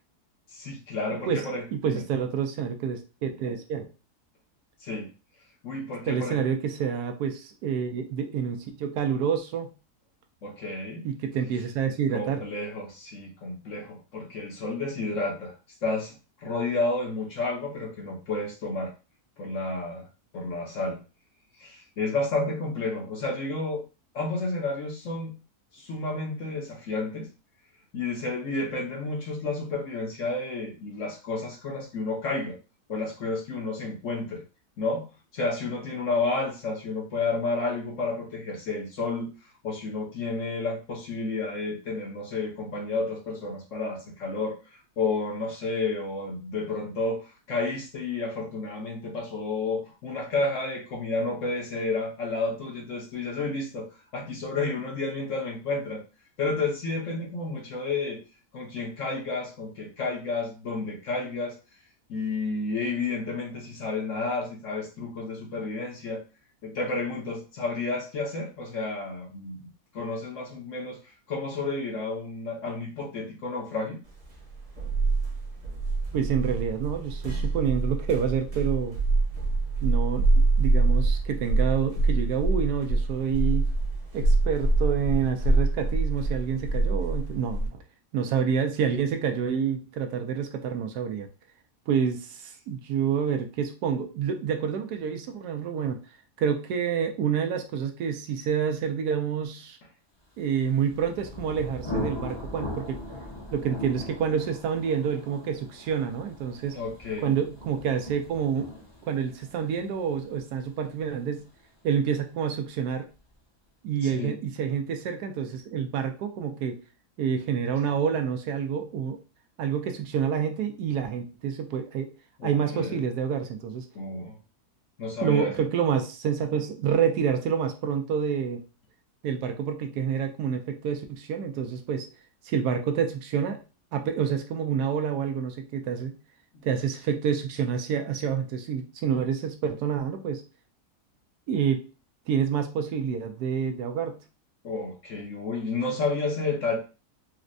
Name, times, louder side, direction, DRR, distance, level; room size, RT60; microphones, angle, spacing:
voice 1, 0.5-2.0 4.8-5.1 5.6-6.4 10.4-11.0 12.1-15.5 15.8-16.1 16.4-18.9 19.4-20.1 20.3-21.0 21.6-23.8 24.1-25.4 25.7-27.3 27.9-32.6 32.9-34.4 34.8-35.0 35.3-39.3 39.6-44.5 45.0-56.0 56.4-58.2 58.5-61.5 62.1-66.2 66.6-69.7 69.9-71.0 71.3-74.0 106.7-107.3 114.0-114.3 122.4-123.0 123.9-124.4 125.0-125.5 144.6-146.8, left 3 dB, 55° left, 0 dB, 1.1 m, -31 dB
voice 2, 1.1-1.4 1.7-3.9 6.1-9.7 11.0-12.4 76.1-79.0 79.8-80.3 80.6-83.6 84.1-87.8 88.1-91.3 91.9-96.0 96.4-99.8 100.4-103.0 103.5-106.8 107.2-108.7 109.0-111.4 111.8-113.1 113.8-116.8 117.2-119.2 119.6-122.1 122.4-123.8 125.2-128.6 129.2-132.1 132.4-133.6 133.9-136.2 136.6-140.4 141.5-141.8 142.3-144.2, right 7 dB, 80° right, 5 dB, 1.1 m, -28 dB
sound 1, 74.2-87.7, right 3 dB, 30° right, 0.8 m, -25 dB
Thunder, 100.5-112.1, left 2 dB, 25° left, 0.6 m, -40 dB
4.2 x 2.1 x 2.5 m, 0.32 s
omnidirectional pair, 1.7 m